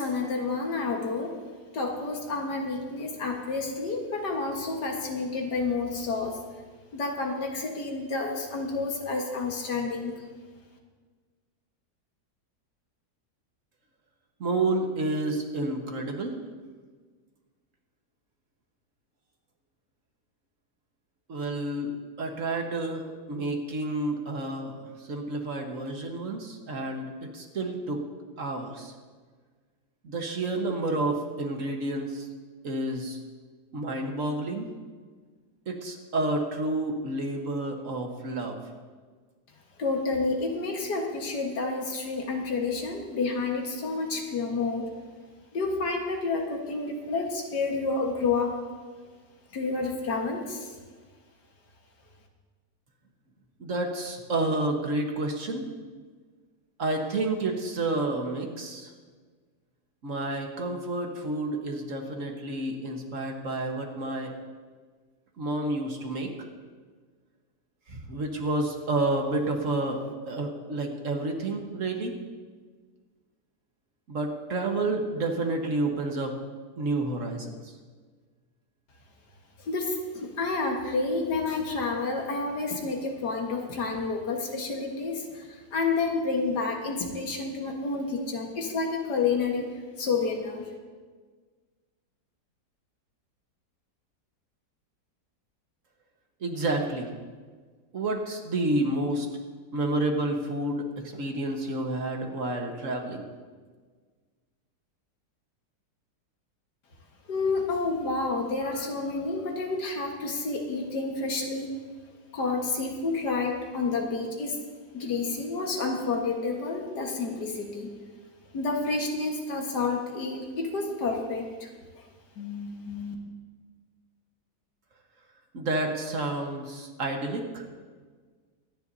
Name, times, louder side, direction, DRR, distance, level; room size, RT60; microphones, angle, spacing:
voice 1, 0.0-1.4 1.7-6.4 6.9-10.2 39.8-44.9 45.5-48.6 49.5-50.8 79.6-90.7 107.3-111.7 112.3-114.6 114.9-117.9 118.5-121.7 122.4-123.1, left 3 dB, 85° left, 1 dB, 2.1 m, -29 dB
voice 2, 14.4-16.4 21.3-21.9 22.2-28.0 28.4-28.9 30.0-32.3 32.6-33.2 33.7-34.7 35.7-38.6 53.6-55.7 56.8-58.9 60.0-64.3 65.4-66.3 67.9-72.1 74.1-76.4 76.8-77.7 96.4-97.1 97.9-99.3 99.7-103.3 125.5-127.7, right 2 dB, 55° right, 2 dB, 1.6 m, -30 dB
24.5 x 10.5 x 2.7 m, 1.5 s
omnidirectional pair, 1.7 m